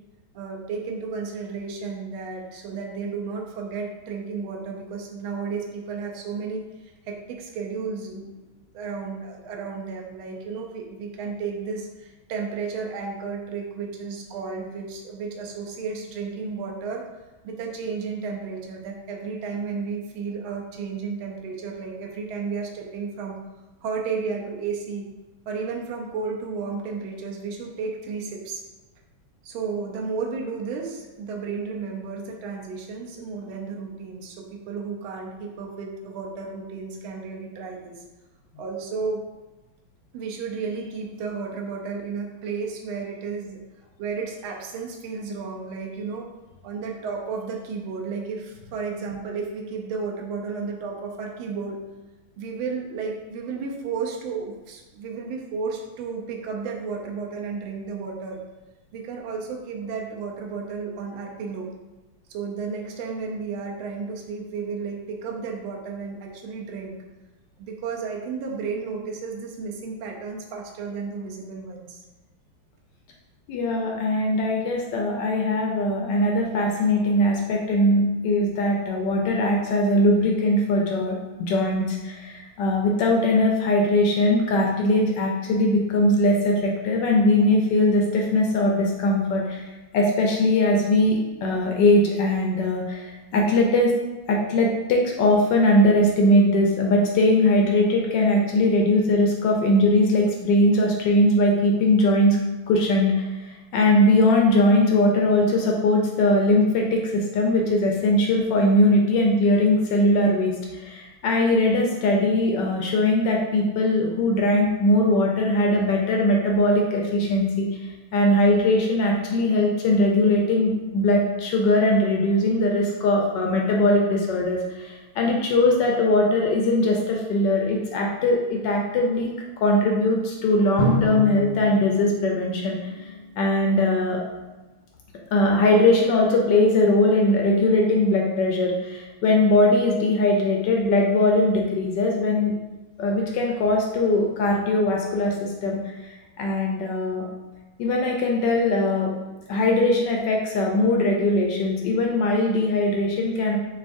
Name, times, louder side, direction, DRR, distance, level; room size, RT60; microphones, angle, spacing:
voice 1, 0.3-8.3 8.7-17.0 17.4-23.4 23.8-25.1 25.5-28.6 29.4-38.0 38.6-39.2 40.1-43.6 44.0-46.3 46.6-51.8 52.4-58.4 58.9-61.7 62.3-67.0 67.6-72.0, right 5 dB, 75° right, 1 dB, 1.4 m, -33 dB
voice 2, 73.5-89.6 89.9-93.9 94.3-102.4 102.7-103.1 103.4-129.3 129.6-134.2 135.3-142.6 143.0-146.1 146.4-147.3 147.8-149.1 149.5-153.6, left 1 dB, 75° left, 0 dB, 1.0 m, -20 dB
Drum, 130.8-133.4, left 2 dB, 55° left, 0.8 m, -27 dB
7.0 x 2.4 x 2.5 m, 1.1 s
omnidirectional pair, 2.3 m